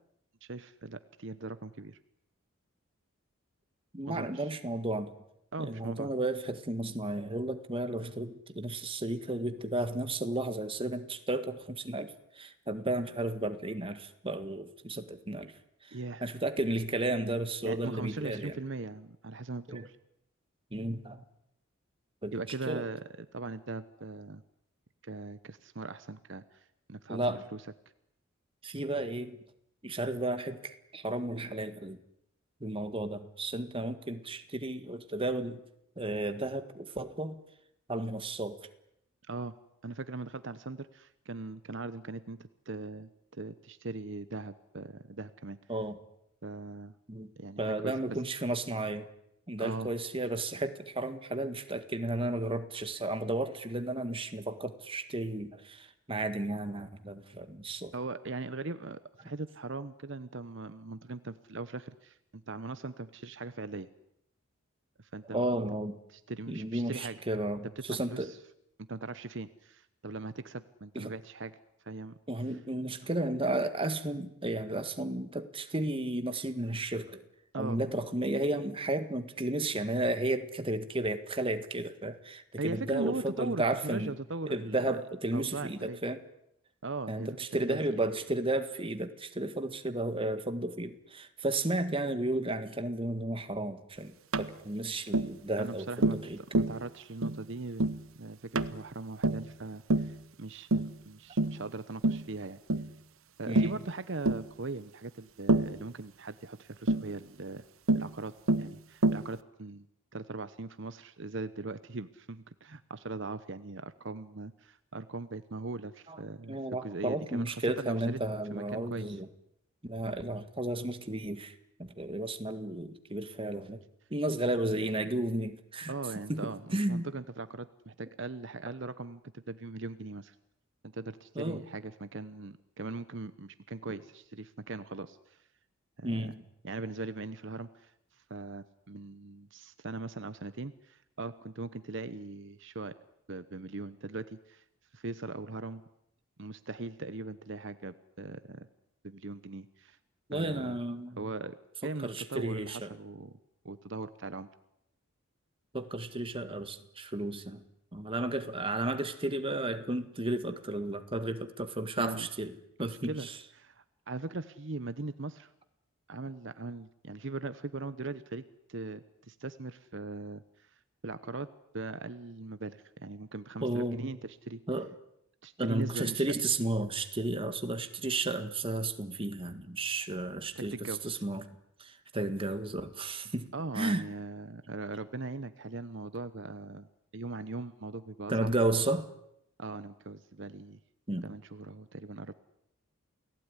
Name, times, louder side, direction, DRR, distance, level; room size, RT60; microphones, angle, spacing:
voice 1, 0.4-2.0 4.1-4.5 5.5-6.1 15.9-16.2 17.6-20.0 22.3-23.0 23.3-24.4 25.0-27.6 39.3-39.5 39.8-45.6 46.4-46.9 47.4-48.2 49.6-49.9 57.9-63.9 65.0-65.4 66.1-67.2 67.9-68.4 68.9-71.5 71.8-72.2 72.5-72.6 77.5-77.8 82.6-85.0 85.3-86.0 86.8-88.0 95.6-96.2 96.5-102.6 103.4-107.6 107.9-109.9 110.1-118.2 118.5-119.1 125.9-130.3 130.8-135.4 136.0-136.3 136.6-142.9 143.3-144.6 144.9-145.8 146.4-148.7 149.0-150.0 150.3-150.8 151.2-153.3 153.6-154.5 162.0-162.3 162.8-163.3 163.6-165.5 166.1-168.4 168.7-170.7 171.0-171.5 171.7-174.6 175.4-176.3 180.6-181.2 183.5-186.9 187.1-188.5 189.6-190.8 191.2-192.3, right 3 dB, 60° right, 13 dB, 0.9 m, -40 dB
voice 2, 3.9-5.2 5.6-15.5 15.8-18.6 19.7-19.9 20.7-21.2 22.2-22.3 22.7-22.8 27.1-27.5 28.6-29.4 29.8-32.0 32.6-35.6 36.0-37.4 37.9-38.7 45.7-46.0 47.1-47.3 47.6-49.1 49.5-57.9 65.3-66.0 66.5-68.3 71.0-71.1 72.3-77.2 77.5-84.1 84.5-86.2 87.1-96.4 103.5-103.7 116.1-116.2 116.5-119.3 119.8-123.8 124.1-125.9 126.3-127.1 131.4-131.6 136.0-136.4 150.3-151.3 152.0-152.9 155.7-157.6 157.9-163.4 173.6-174.1 174.7-174.9 175.6-181.5 181.8-184.1 188.3-189.1 191.1-191.3, right 2 dB, 25° right, 9 dB, 1.8 m, -33 dB
Tap, 94.3-94.5 95.1-95.3 96.0-96.3 96.5-96.8 97.2-97.4 97.8-98.0 98.6-98.8 99.2-99.5 99.9-100.1 100.7-101.0 101.4-101.6 102.0-102.3 102.7-102.9 103.6-103.8 104.3-104.5 105.5-105.8 106.9-107.1 107.9-108.1 108.5-108.7 109.0-109.3, right 2 dB, 80° right, 1.2 m, -27 dB
29.0 x 18.5 x 9.9 m, 0.77 s
head